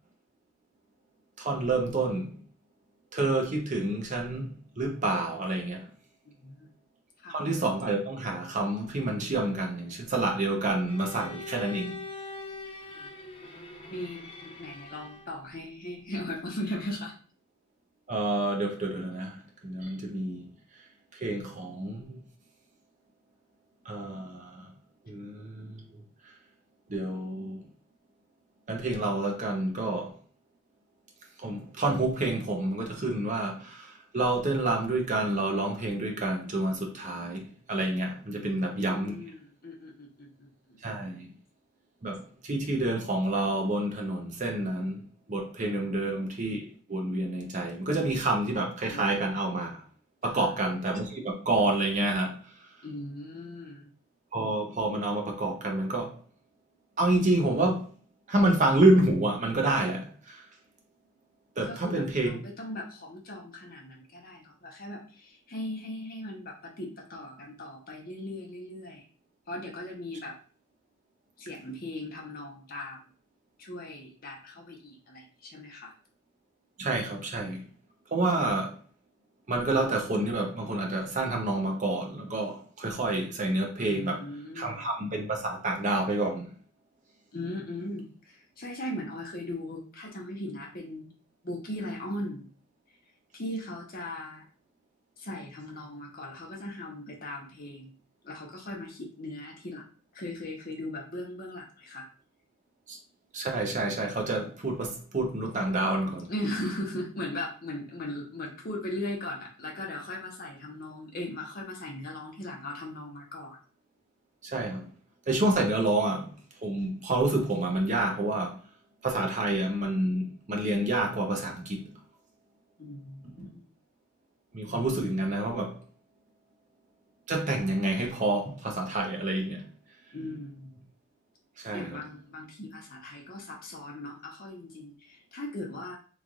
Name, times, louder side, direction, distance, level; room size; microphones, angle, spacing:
voice 1, 1.4-2.3 3.1-5.9 7.3-12.0 18.1-19.4 19.6-20.5 21.1-22.2 23.8-24.7 25.1-25.8 26.9-27.6 28.7-30.1 31.4-39.2 40.8-41.3 42.0-45.0 45.3-49.8 50.2-52.4 54.3-56.2 57.0-57.9 58.3-60.4 61.6-62.3 76.8-77.7 78.1-78.8 79.5-84.2 84.6-86.5 102.9-103.0 103.3-106.3 114.4-114.9 115.3-116.3 116.6-118.6 119.0-121.9 123.4-123.5 124.5-125.8 127.3-129.7 131.6-132.0, right 2 dB, 35° right, 0.6 m, -28 dB
Bowed string instrument, 10.9-15.4, left 3 dB, 25° left, 0.5 m, -42 dB
voice 2, 13.9-17.1 38.4-40.8 45.8-45.9 48.9-49.2 50.3-50.4 52.8-53.9 61.6-69.1 69.5-70.3 71.4-73.0 73.6-75.9 83.9-84.8 87.3-91.1 91.4-92.5 93.3-94.5 95.2-97.9 98.2-99.8 100.1-102.1 106.3-113.6 122.8-123.6 130.1-130.8 131.7-136.0, left 1 dB, 45° left, 0.8 m, -38 dB
3.1 x 2.4 x 3.7 m
head